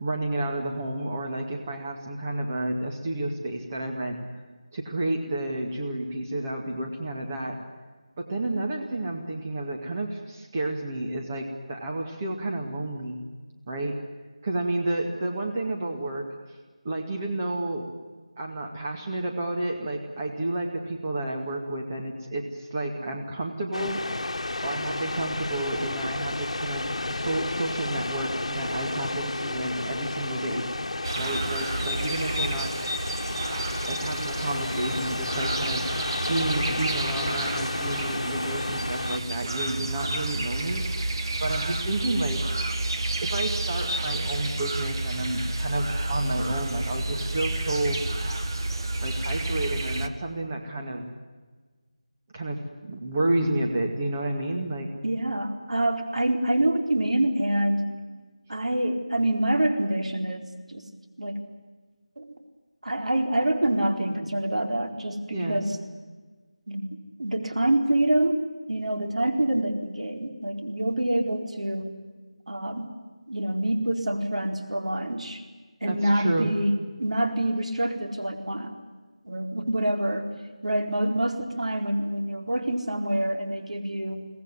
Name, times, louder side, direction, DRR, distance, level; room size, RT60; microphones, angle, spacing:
voice 1, 0.0-4.2 4.7-7.6 8.2-13.2 13.7-14.0 14.4-16.6 16.8-17.9 18.4-24.0 24.6-30.7 31.2-32.7 33.9-35.8 36.2-40.8 41.4-42.4 43.2-48.0 49.0-51.1 52.3-54.9 65.3-65.7 75.8-76.5, right 1 dB, 20° right, 1 dB, 2.2 m, -30 dB
sound 1, 23.7-39.2, left 2 dB, 60° left, 1.6 m, -32 dB
sound 2, 31.0-50.1, right 2 dB, 40° right, 1.5 m, -30 dB
voice 2, 55.0-57.9 58.5-60.9 61.2-61.4 62.2-62.4 62.8-65.8 66.7-66.9 67.2-71.9 72.5-72.9 73.3-75.4 75.8-78.7 79.2-80.3 80.6-84.3, right 1 dB, 80° right, 5 dB, 4.3 m, -26 dB
23.0 x 19.0 x 9.8 m, 1.3 s
figure-of-eight pair, 175°, 3 cm